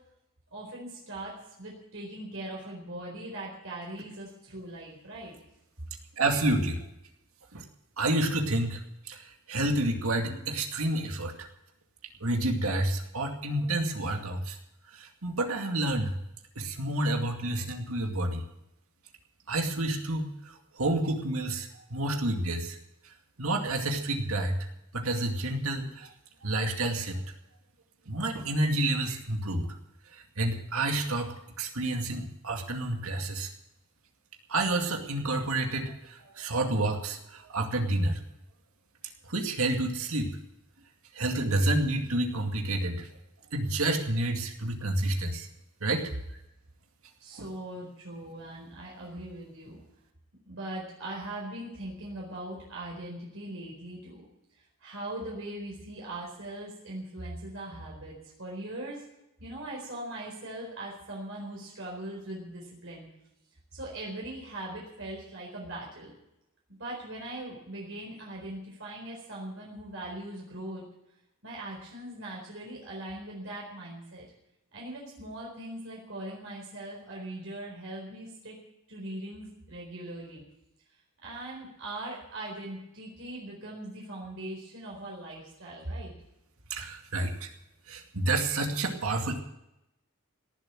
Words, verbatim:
often starts with taking care of a body that carries us through life, right? Absolutely. I used to think health required extreme effort, rigid diets, or intense workouts. But I have learned it's more about listening to your body. I switched to home cooked meals most weekdays, not as a strict diet, but as a gentle lifestyle shift. My energy levels improved, and I stopped experiencing afternoon crashes. I also incorporated short walks after dinner, which helped with sleep. Health doesn't need to be complicated, it just needs to be consistent, right? So true, and I agree with you. But I have been thinking about identity lately too. How the way we see ourselves influences our habits. For years, you know, I saw myself as someone who struggles with discipline. So every habit felt like a battle. But when I began identifying as someone who values growth, my actions naturally align with that mindset. And even small things like calling myself a reader help me stick to reading regularly. And our identity becomes the foundation of our lifestyle, right? Right. That's such a powerful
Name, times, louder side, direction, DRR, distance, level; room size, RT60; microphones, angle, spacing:
voice 1, 0.5-5.3 47.2-49.8 50.5-54.2 54.8-59.0 59.4-63.1 63.7-66.1 66.8-70.8 71.4-74.3 74.7-78.6 78.9-80.4 81.2-86.1, right 1 dB, 65° right, -3 dB, 4.4 m, -40 dB
voice 2, 6.2-6.8 7.5-7.6 8.0-11.5 12.2-14.6 14.9-16.1 16.6-18.4 19.5-22.8 23.4-24.7 24.9-26.1 26.4-27.2 28.1-29.7 30.1-33.5 34.5-38.2 39.3-40.3 41.1-43.1 43.5-45.5 45.8-46.1 47.3-47.5 86.7-87.5 87.9-89.4, right 2 dB, 85° right, 3 dB, 2.3 m, -29 dB
18.0 x 7.7 x 9.0 m, 0.87 s
head